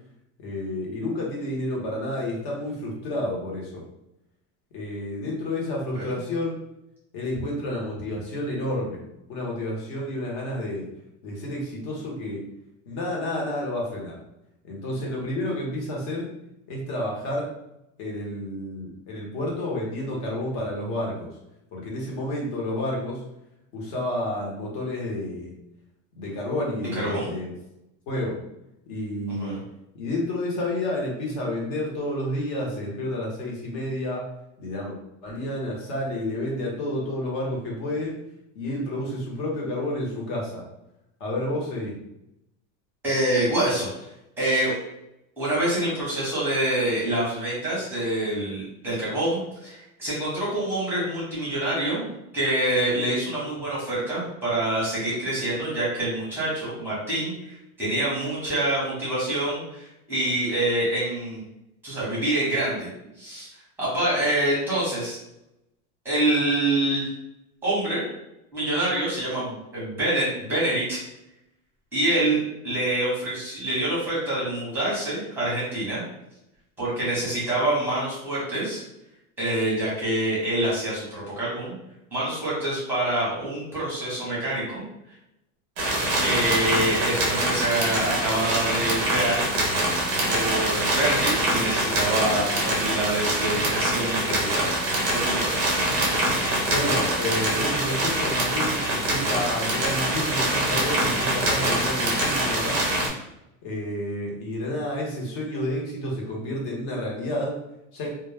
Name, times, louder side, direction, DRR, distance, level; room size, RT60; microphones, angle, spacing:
voice 1, 0.4-3.8 4.7-6.6 7.1-9.0 9.3-10.9 11.2-12.5 12.9-14.1 14.6-16.3 16.7-17.5 18.0-21.3 21.7-23.2 23.7-25.5 26.2-27.5 28.1-28.4 28.9-29.6 29.9-34.3 34.6-35.0 35.2-38.2 38.5-40.6 41.2-42.0 96.7-102.9 103.6-107.6 107.9-108.1, left 1 dB, 50° left, -2 dB, 0.9 m, -30 dB
voice 2, 26.9-27.3 29.4-29.6 43.0-43.9 44.4-44.7 45.4-57.3 57.8-61.4 61.8-62.9 63.2-63.5 63.8-65.2 66.0-67.1 67.6-68.1 68.5-71.0 71.9-76.0 76.8-78.8 79.4-81.7 82.1-84.8 86.2-89.5 90.2-94.6 95.1-96.0, right 1 dB, 5° right, -8 dB, 0.8 m, -26 dB
sound 1, 85.8-103.1, right 1 dB, 25° right, 0.5 m, -24 dB
2.2 x 2.1 x 3.3 m, 0.85 s
supercardioid pair, 170°, 42 cm